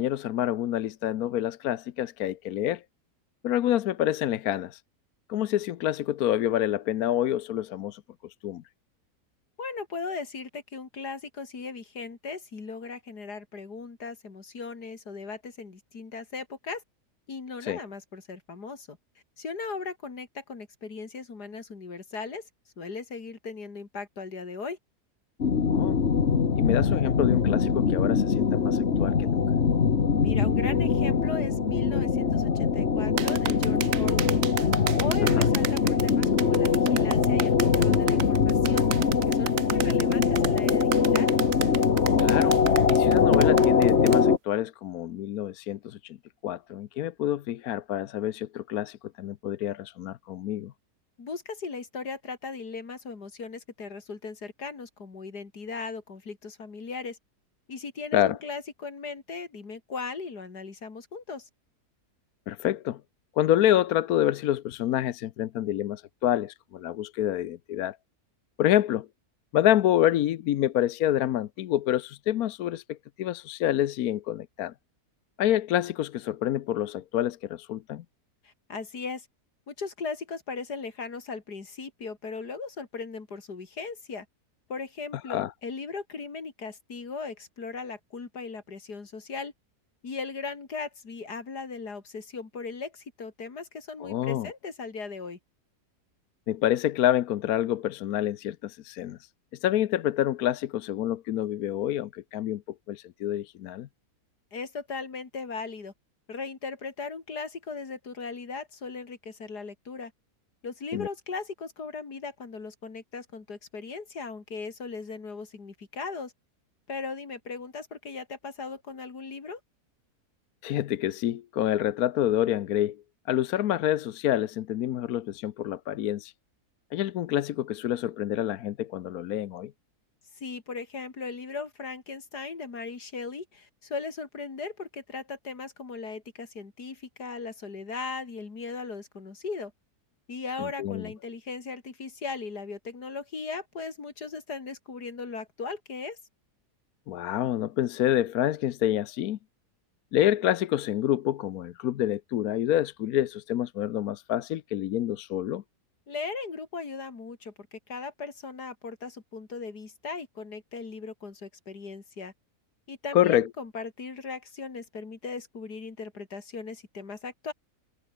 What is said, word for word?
Compañeros armaron una lista de novelas clásicas que hay que leer, pero algunas me parecen lejanas. ¿Cómo sé si un clásico todavía vale la pena hoy o solo es famoso por costumbre? Bueno, puedo decirte que un clásico sigue vigente si logra generar preguntas, emociones o debates en distintas épocas y no Sí. nada más por ser famoso. Si una obra conecta con experiencias humanas universales, suele seguir teniendo impacto al día de hoy. Oh, ¿y me das un ejemplo de un clásico que ahora se sienta más actual que nunca? Mira, un gran ejemplo es mil novecientos ochenta y cuatro de George Orwell. Hoy Ajá. resalta por temas como la vigilancia y el control de la información, que son muy relevantes en la era digital. Claro. Y si una novela tiene temas actuales como mil novecientos ochenta y cuatro, ¿en qué me puedo fijar para saber si otro clásico también podría resonar conmigo? Busca si la historia trata dilemas o emociones que te resulten cercanos, como identidad o conflictos familiares. Y si tienes un Claro. clásico en mente, dime cuál y lo analizamos juntos. Perfecto. Cuando leo, trato de ver si los personajes se enfrentan dilemas actuales, como la búsqueda de identidad. Por ejemplo, Madame Bovary di- me parecía drama antiguo, pero sus temas sobre expectativas sociales siguen conectando. Hay clásicos que sorprenden por los actuales que resultan. Así es, muchos clásicos parecen lejanos al principio, pero luego sorprenden por su vigencia. Por ejemplo, Ajá. el libro Crimen y Castigo explora la culpa y la presión social, y El Gran Gatsby habla de la obsesión por el éxito, temas que son muy Oh, presentes al día de hoy. me parece clave encontrar algo personal en ciertas escenas. Está bien interpretar un clásico según lo que uno vive hoy, aunque cambie un poco el sentido original. Es totalmente válido. Reinterpretar un clásico desde tu realidad suele enriquecer la lectura. Los Tiene- libros clásicos cobran vida cuando los conectas con tu experiencia, aunque eso les dé nuevos significados. Pero dime, ¿preguntas por qué ya te ha pasado con algún libro? Fíjate que sí, con el retrato de Dorian Gray. Al usar más redes sociales entendí mejor la obsesión por la apariencia. ¿Hay algún clásico que suele sorprender a la gente cuando lo leen hoy? Sí, por ejemplo, el libro Frankenstein de Mary Shelley suele sorprender porque trata temas como la ética científica, la soledad y el miedo a lo desconocido. Y ahora con la Entiendo. inteligencia artificial y la biotecnología, pues muchos están descubriendo lo actual que es. Wow, no pensé de Frankenstein así. Leer clásicos en grupo, como el club de lectura, ayuda a descubrir esos temas modernos más fácil que leyendo solo. Leer en grupo ayuda mucho porque cada persona aporta su punto de vista y conecta el libro con su experiencia. Y también Correcto. compartir reacciones permite descubrir interpretaciones y temas actuales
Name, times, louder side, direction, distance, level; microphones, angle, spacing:
voice 1, 0.0-2.8 3.4-4.8 5.3-8.6 17.6-17.8 25.7-26.0 26.6-29.4 35.2-35.5 42.2-42.6 42.9-46.2 46.4-50.7 58.1-58.4 62.5-63.0 63.4-68.0 68.6-69.1 69.5-74.7 75.4-78.0 85.3-85.5 94.0-94.5 96.5-99.2 99.6-102.6 102.9-103.9 110.9-111.1 120.6-123.0 123.3-126.3 126.9-129.7 140.6-141.1 147.1-149.4 150.1-155.6 163.1-163.5, left 12 dB, 70° left, 1.1 m, -27 dB
voice 2, 9.6-16.8 17.3-19.0 19.4-22.4 22.8-24.8 30.2-34.4 35.0-38.9 39.3-41.4 51.2-57.2 57.7-61.5 78.4-79.3 79.7-84.3 84.7-89.5 90.0-95.4 104.5-105.9 106.3-110.1 110.6-116.3 116.9-119.6 130.4-139.7 140.3-146.2 156.1-162.3 162.9-167.5, left 4 dB, 85° left, 3.5 m, -38 dB
sound 1, 25.4-44.4, left 6 dB, 45° left, 1.6 m, -23 dB
sound 2, 33.2-44.2, right 11 dB, 60° right, 1.1 m, -32 dB
omnidirectional pair, 1.7 m